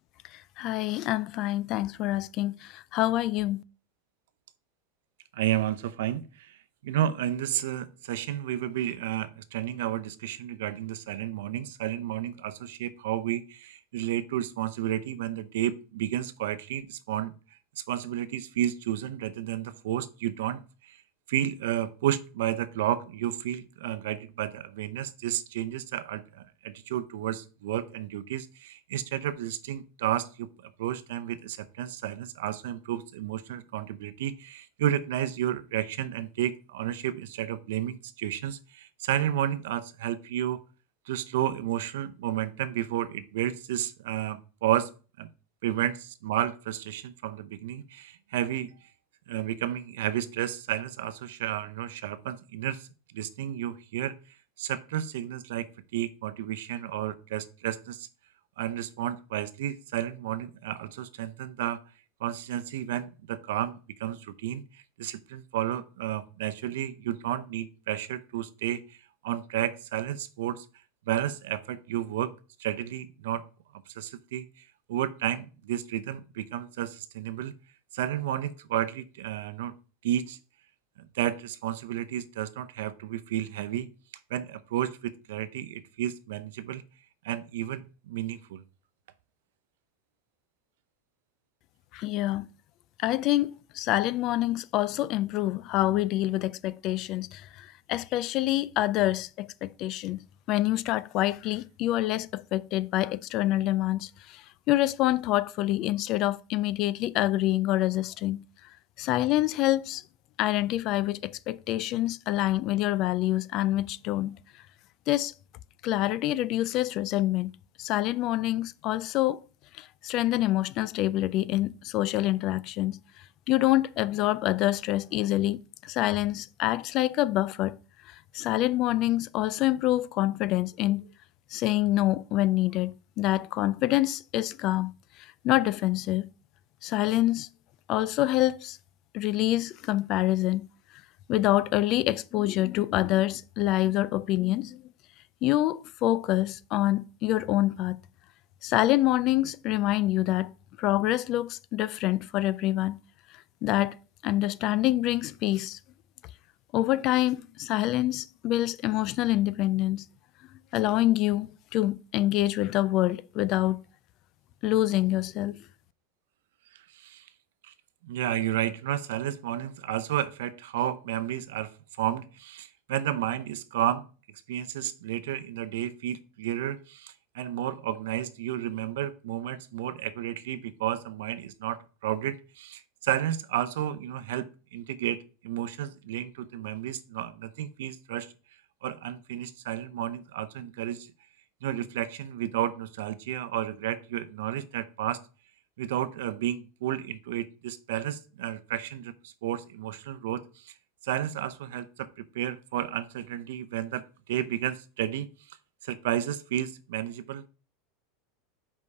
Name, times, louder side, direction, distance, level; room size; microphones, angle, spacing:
voice 1, 0.6-3.6 91.9-92.5 93.0-100.2 100.5-104.4 104.7-108.4 109.0-110.0 110.4-114.3 115.1-115.3 115.8-117.5 117.8-119.4 119.8-123.0 123.5-127.8 128.3-131.0 131.5-134.9 135.4-136.3 136.8-137.5 137.9-138.8 139.1-140.7 141.3-144.8 145.4-148.0 148.6-150.5 150.8-153.0 153.6-153.9 154.2-155.8 156.7-160.0 160.7-163.8 164.6-165.6, left 15 dB, 35° left, 0.3 m, -26 dB
voice 2, 5.3-6.6 6.8-17.3 17.9-21.0 21.3-40.6 41.1-44.9 45.2-45.3 45.6-48.7 49.3-52.9 53.1-54.2 54.6-58.1 58.6-61.8 62.2-64.6 65.0-68.8 69.2-70.7 71.1-72.3 72.6-73.4 73.9-74.5 74.9-77.5 77.9-79.7 80.0-80.4 81.1-83.9 84.3-86.8 87.2-88.6 166.9-167.2 168.0-174.1 174.5-188.3 188.8-191.1 191.6-195.2 195.8-200.7 201.0-204.0 204.3-205.3 205.8-207.5, right 12 dB, 85° right, 0.6 m, -31 dB
5.4 x 5.4 x 4.7 m
supercardioid pair, 170°, 0 cm